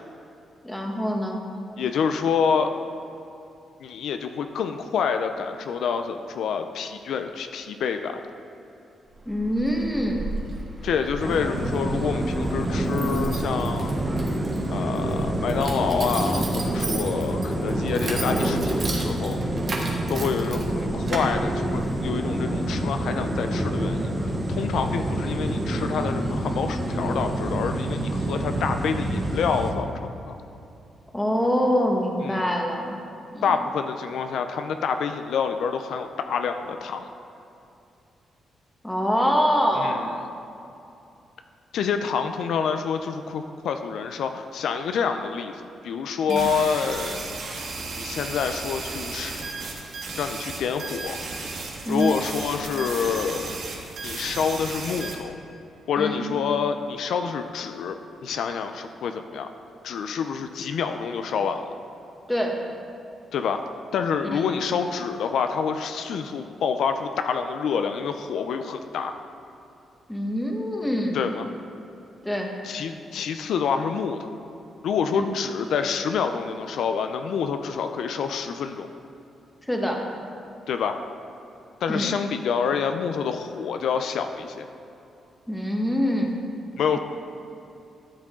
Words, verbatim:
然后呢？也就是说，你也就会更快的感受到怎么说啊，疲倦、疲惫感。嗯。这也就是为什么说，如果我们平时吃像呃麦当劳啊，或者说肯德基啊这些垃圾食品的时候，都会有一种很快的，就是有一种这种吃完还想再吃的原因。通常并不是因为你吃它的什么汉堡、薯条导致的，而是因为你喝它大杯的饮料造成的。哦，明白了。嗯，大部分的情况下，他们的大杯饮料里边都含有大量的糖。哦。嗯。这些糖通常来说就是快快速燃烧。想一个这样的例子，比如说你现在说去让你去点火，如果说是你烧的是木头，或者你说你烧的是纸，你想一想是会怎么样？纸是不是几秒钟就烧完了？对。对吧？但是如果你烧纸的话，它会迅速爆发出大量的热量，因为火会很大。嗯，对吗？对。其其次的话是木头，如果说纸在十秒钟就能烧完，那木头至少可以烧十分钟。是的。对吧？但是相比较而言，木头的火就要小一些。嗯。没有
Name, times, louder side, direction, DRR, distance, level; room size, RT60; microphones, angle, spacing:
voice 1, 0.6-1.4 9.2-10.3 31.1-33.0 33.3-33.6 38.8-40.1 46.3-46.5 51.8-52.1 56.0-56.2 62.3-62.6 64.3-64.5 70.1-71.2 72.2-72.5 75.1-75.2 79.7-80.1 81.9-82.1 85.5-86.3, equal, 5° left, 1 dB, 1.3 m, -25 dB
voice 2, 1.8-2.7 3.8-8.2 10.8-13.9 14.7-19.4 20.1-24.1 24.5-30.4 32.2-32.6 33.4-37.1 39.8-40.3 41.7-47.2 48.0-49.5 50.2-51.2 51.9-53.6 54.0-55.3 55.9-59.5 59.8-61.7 63.3-63.6 63.9-69.1 71.1-71.5 72.6-74.3 74.8-78.9 80.7-81.0 81.8-84.7 86.8-87.0, left 6 dB, 80° left, 7 dB, 0.5 m, -27 dB
Keys jangling, 9.1-22.2, right 3 dB, 45° right, 1.7 m, -36 dB
sound 1, 11.2-29.7, right 1 dB, 20° right, 1.1 m, -27 dB
sound 2, 46.3-55.1, right 3 dB, 70° right, 1.5 m, -34 dB
13.0 x 7.4 x 3.7 m, 2.7 s
cardioid pair, 105°, 0 cm